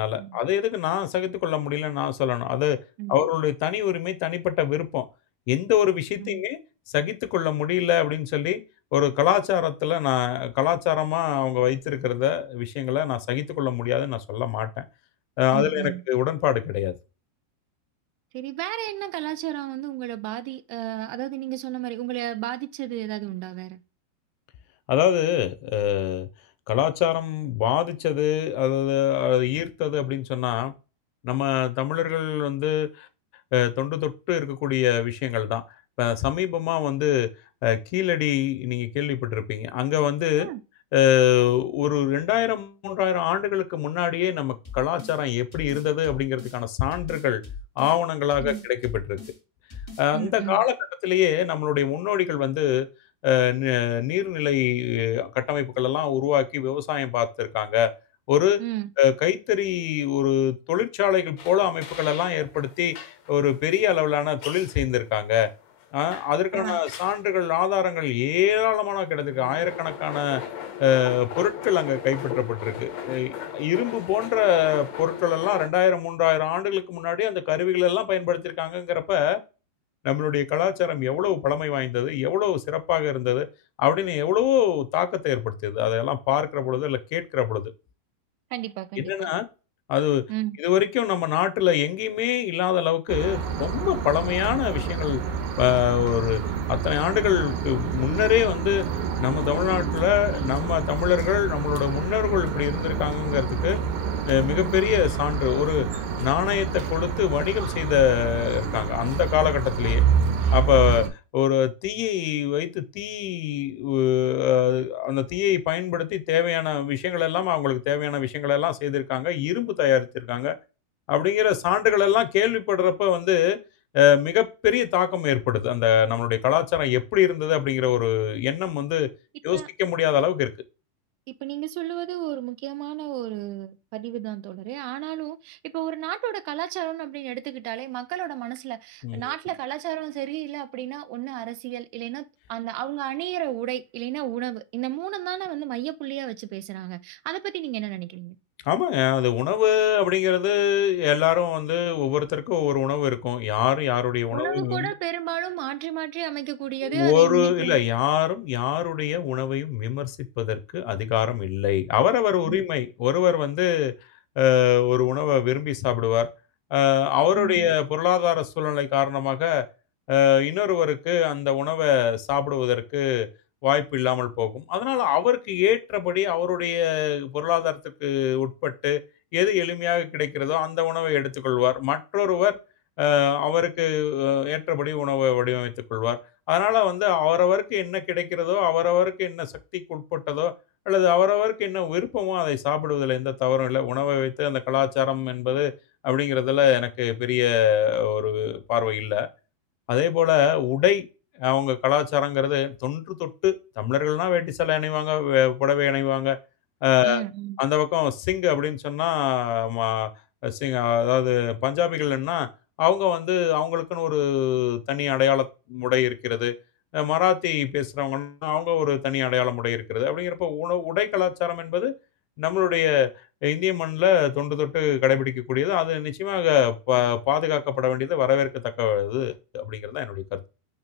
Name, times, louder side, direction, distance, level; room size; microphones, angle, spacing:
voice 1, 0.0-2.8 3.1-5.1 5.5-6.6 6.9-8.6 8.9-14.9 15.4-16.9 24.9-26.3 26.7-30.7 31.2-33.1 33.5-35.6 36.0-37.3 37.6-40.5 40.9-47.4 47.8-49.2 50.0-50.7 51.0-52.9 53.2-57.9 58.3-58.6 59.0-65.5 65.9-70.4 70.8-79.4 80.1-83.5 83.8-87.7 89.0-89.5 89.9-90.2 90.6-95.2 95.6-96.4 96.7-98.9 99.2-103.8 104.3-105.9 106.2-110.0 110.5-111.1 111.3-120.6 121.1-123.6 123.9-129.1 129.4-130.5 139.0-139.2 148.7-154.9 156.9-163.9 164.4-166.3 166.7-169.6 170.1-173.3 173.6-179.0 179.3-182.6 183.0-186.2 186.5-190.5 190.9-195.7 196.0-199.3 199.9-201.1 201.4-206.4 206.8-207.2 207.6-210.1 210.4-212.5 212.8-216.5 216.9-221.9 222.4-223.1 223.4-228.5 228.8-230.5, left 12 dB, 90° left, 2.7 m, -23 dB
voice 2, 15.5-16.0 18.3-23.8 40.4-40.6 48.4-48.7 50.1-50.6 58.6-58.9 66.5-66.8 88.5-89.3 90.3-90.6 129.5-129.7 131.3-148.4 154.3-157.8 162.4-162.7 167.4-167.7 207.0-207.6, right 15 dB, 90° right, 2.6 m, -32 dB
sound 1, 44.6-45.2 45.5-46.6 46.9-48.0 48.3-49.4 49.7-50.1, left 5 dB, 30° left, 1.1 m, -39 dB
sound 2, 61.4-75.7, left 10 dB, 70° left, 2.5 m, -38 dB
sound 3, 93.1-111.1, right 7 dB, 70° right, 2.4 m, -27 dB
6.3 x 2.9 x 5.1 m
omnidirectional pair, 4.6 m